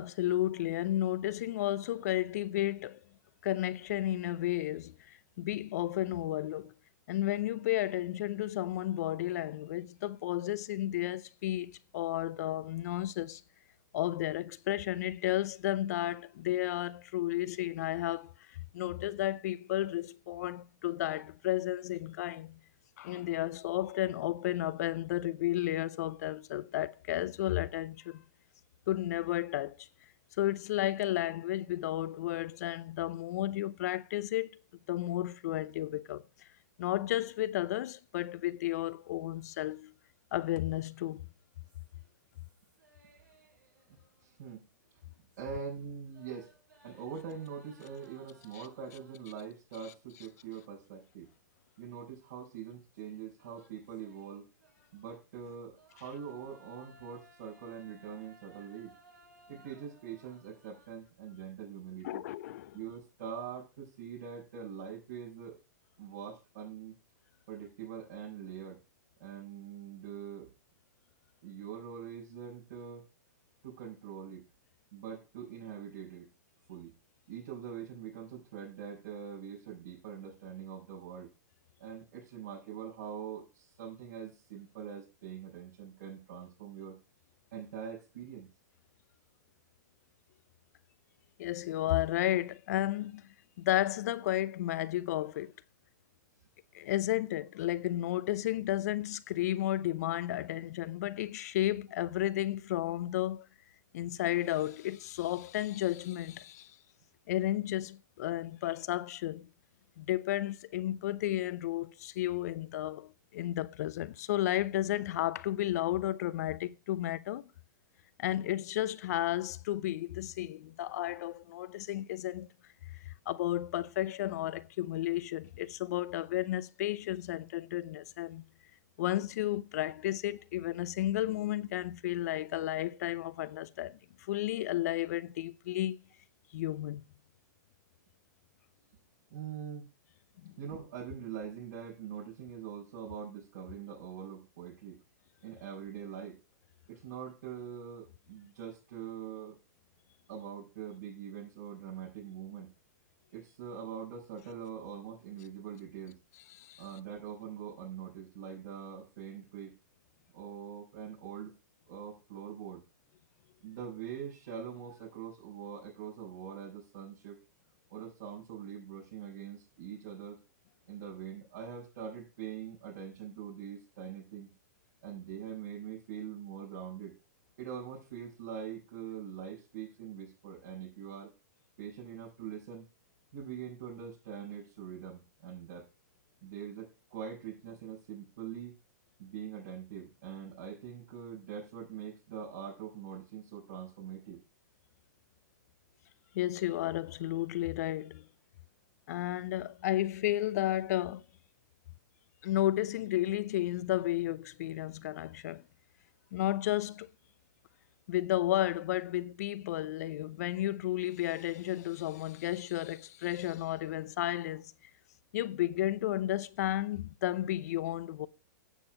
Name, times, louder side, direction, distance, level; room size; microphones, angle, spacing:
voice 1, 0.0-3.0 3.4-6.7 7.1-13.4 13.9-22.6 23.0-28.2 28.9-29.9 30.4-34.5 34.9-36.2 36.8-39.9 40.3-41.2 62.0-62.8 91.4-95.5 96.7-103.5 103.9-106.7 107.3-109.5 110.0-117.5 118.2-122.5 123.0-128.4 129.0-136.0 136.5-137.0 140.4-140.6 156.5-156.8 196.3-198.3 199.1-201.2 202.4-205.6 206.3-207.1 208.1-214.7 215.3-218.3, left 14 dB, 60° left, 0.7 m, -33 dB
sound 1, 41.6-44.5 44.8-49.5 50.2-51.3 51.6-51.7 53.0-55.2 55.7-60.9, right 2 dB, 85° right, 3.4 m, -63 dB
voice 2, 44.2-44.6 45.4-46.5 46.8-51.3 51.8-54.5 54.9-58.9 59.5-62.2 62.7-65.6 66.0-66.9 67.5-68.8 69.2-70.5 71.4-73.1 73.6-74.4 74.9-76.3 76.7-76.9 77.3-81.3 81.8-87.0 87.5-88.5 139.3-139.9 140.6-145.0 145.4-146.4 146.9-149.6 150.3-152.7 153.3-156.2 156.8-159.7 160.3-161.5 161.9-162.8 163.6-167.4 167.9-170.4 170.9-174.5 175.0-177.1 177.6-181.3 181.8-182.9 183.3-185.9 186.4-188.8 189.2-194.4, right 8 dB, 70° right, 5.9 m, -43 dB
10.0 x 7.9 x 5.3 m
hypercardioid pair, 120°, 10 cm